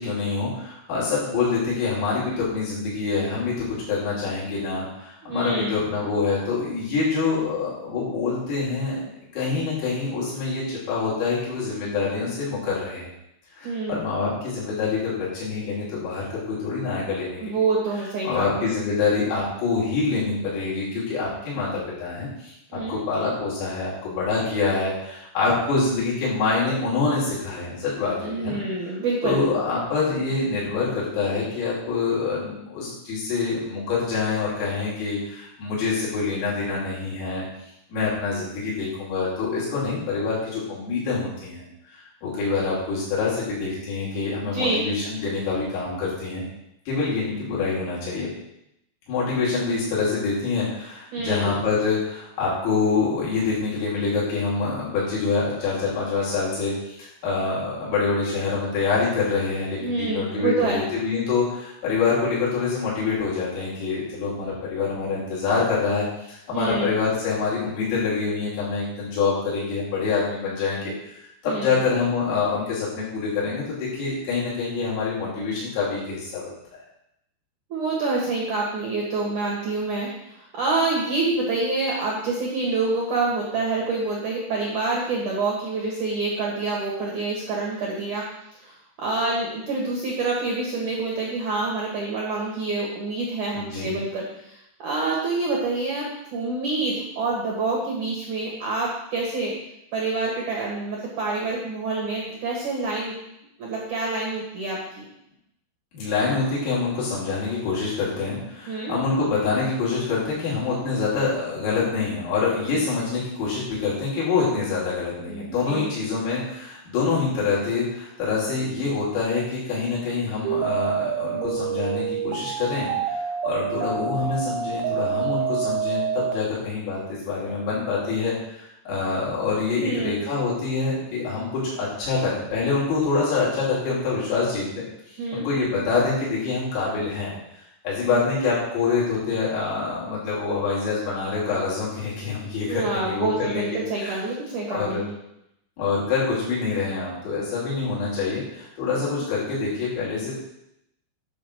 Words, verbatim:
क्यों नहीं हो? अ, सब बोल देते हैं कि हमारी भी तो अपनी ज़िंदगी है, हम भी तो कुछ करना चाहेंगे ना, हमारा भी तो हुँ। अपना वो है। तो ये जो अ, वो बोलते हैं, कहीं न कहीं उसमें ये छिपा होता है कि वो ज़िम्मेदारियों से मुकर रहे हैं। और हुँ। माँ-बाप की ज़िम्मेदारी अगर बच्चे नहीं लेंगे तो बाहर का कोई थोड़ी ना आएगा लेने के लिए। वो तो सही माँ-बाप बात की है। ज़िम्मेदारी आपको ही लेनी पड़ेगी क्योंकि आपके माता-पिता हैं, आपको हुँ। पाला-पोसा है, आपको बड़ा किया है, आपको ज़िंदगी के मायने उन्होंने सिखाए हैं, सच बात है ये, है ना? हुँ, बिल्कुल। तो आप पर ये निर्भर करता है कि आप अ, उस चीज़ से मुकर जाएँ और कहें कि मुझे इससे कोई लेना-देना नहीं है, मैं अपना ज़िंदगी देखूँगा। तो इसको नहीं, परिवार की जो उम्मीदें होती हैं, वो कई बार आपको इस तरह से भी देखती हैं कि हमें जी। मोटिवेशन देने का भी काम करती हैं। केवल ये नहीं कि बुरा ही होना चाहिए। मोटिवेशन भी इस तरह से देती हैं, जहाँ हुँ। पर आपको ये देखने के लिए मिलेगा कि हम बच्चे जो है चार चार पाँच पाँच साल से अ, बड़े-बड़े शहरों में तैयारी कर रहे हैं, लेकिन हुँ, वो तो डिमोटिवेट है। होते भी हैं, तो परिवार को लेकर थोड़े-से मोटिवेट हो जाते हैं कि चलो हमारा परिवार हमारा इंतज़ार कर रहा है, हमारा हुँ। परिवार से हमारी उम्मीदें लगी हुई हैं कि हम एक दिन जॉब करेंगे, हम बड़े आदमी बन जाएँगे, तब हुँ। जाकर हम अ, उनके सपने पूरे करेंगे। तो देखिए, कहीं न कहीं ये हमारी मोटिवेशन का भी एक हिस्सा बनता है। वो तो है, सही कहा आपने, ये तो मानती हूँ मैं। अ, ये भी बताइए आप, जैसे कि लोगों का होता है, हर कोई बोलता है कि परिवार के दबाव की वज़ह से ये कर दिया, वो कर दिया, इस कारण कर दिया। अ, फिर दूसरी तरफ ये भी सुनने को मिलता है कि हाँ, हमारे परिवार वालों की ये उम्मीद है हमसे जी। बोलकर। अ, तो ये बताइए आप, उम्मीद और दबाव के बीच में आप कैसे परिवार के टाइम मतलब पारिवारिक माहौल में कैसे लाइन, मतलब क्या लाइन होती है आपकी? लाइन होती है कि हम उनको समझाने की कोशिश करते हैं। हुँ। हम उनको बताने की कोशिश करते हैं कि हम उतने ज़्यादा अ, गलत नहीं हैं और ये समझने की कोशिश भी करते हैं कि वो इतने ज़्यादा गलत नहीं है। दोनों ही जी। चीज़ों में, दोनों ही तरह ते तरह से ये होता है कि कहीं न कहीं हम अ, उनको समझाने की कोशिश करें और थोड़ा वो हमें समझें, थोड़ा हम उनको समझें, तब जाकर कहीं बात इस बारे में बन पाती है। अ, और ये एक हुँ। रेखा होती है कि हम कुछ अच्छा करें। पहले उनको थोड़ा-सा अच्छा करके उनका विश्वास जीत लें। हुँ। उनको ये बता दें कि देखिए हम काबिल हैं। ऐसी बात नहीं कि आप कोरे-तोते अ, मतलब वो हवाई जहाज़ बना रहे हो कागज़ों के कि हम ये कर हाँ, लेंगे, वो वो कर तो लेंगे बिल्कुल सही कहा, बिल्कुल सही कहा और आपने। और कर कुछ भी नहीं रहे हैं आप, तो ऐसा भी नहीं होना चाहिए। थोड़ा-सा कुछ करके देखिए, पहले से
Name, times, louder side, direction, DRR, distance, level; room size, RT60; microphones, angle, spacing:
voice 1, 0.0-9.0 9.3-13.1 13.6-17.6 18.3-29.0 29.2-37.5 37.9-41.6 42.2-46.4 46.9-48.3 49.1-70.9 71.4-76.5 93.5-94.0 105.9-134.7 135.1-137.3 137.8-144.2 144.7-145.0 145.8-150.3, left 4 dB, 80° left, -8 dB, 5.6 m, -26 dB
voice 2, 5.2-5.7 13.6-14.0 17.4-18.7 22.7-23.0 28.2-29.4 44.4-44.8 51.1-51.5 59.8-60.8 66.5-66.9 71.5-71.8 77.7-88.2 88.6-99.5 99.9-103.1 103.6-105.1 108.7-108.9 115.3-115.9 129.8-130.2 135.2-135.5 138.1-138.2 142.7-145.1 149.2-149.3, right 3 dB, 65° right, -3 dB, 2.0 m, -27 dB
Melody played on a synthesizer, 120.4-126.3, right 8 dB, 90° right, 3.5 m, -27 dB
10.0 x 4.0 x 6.6 m, 0.80 s
omnidirectional pair, 5.8 m